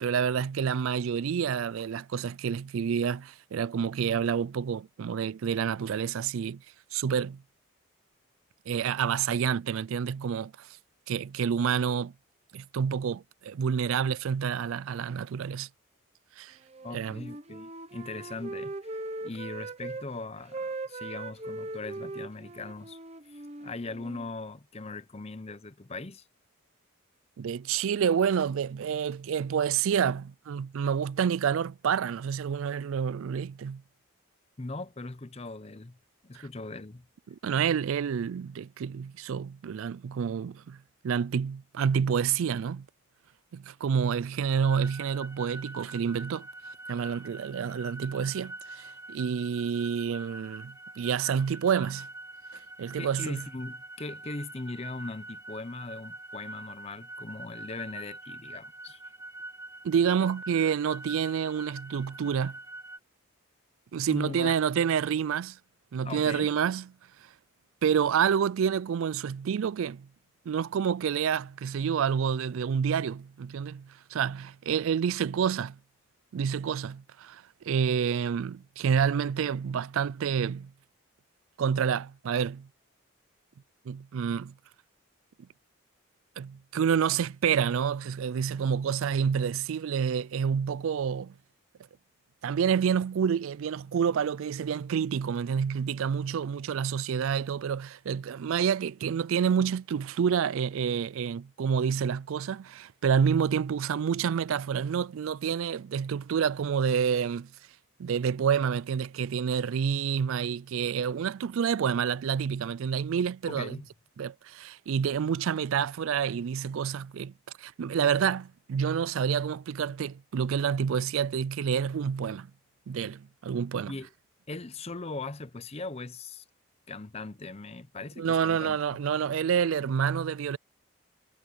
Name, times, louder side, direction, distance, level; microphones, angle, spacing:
voice 1, 0.0-6.6 6.9-7.4 8.7-10.7 11.1-12.1 12.5-15.7 16.4-16.6 16.9-17.2 27.4-33.8 36.3-36.5 37.3-40.8 41.0-42.9 43.5-46.5 46.9-52.1 52.8-53.4 59.8-62.6 63.9-65.6 65.9-66.9 67.8-70.1 70.5-75.8 76.3-80.7 81.6-82.7 83.9-84.5 86.4-91.3 92.4-107.5 108.0-113.8 114.2-117.3 117.6-122.5 122.9-123.9 128.2-130.6, right 7 dB, 65° right, 0.3 m, -28 dB
Wind instrument woodwind instrument, 16.7-20.1 20.4-24.3, right 2 dB, 30° right, 1.0 m, -40 dB
voice 2, 16.8-23.0 23.3-26.2 34.6-36.0 36.2-37.1 53.0-59.0 64.0-64.6 66.0-66.5 113.5-113.9 123.9-124.1 124.5-126.4 126.9-128.8, left 3 dB, 30° left, 0.7 m, -40 dB
sound 1, 44.6-63.0, right 2 dB, 15° right, 3.2 m, -45 dB
head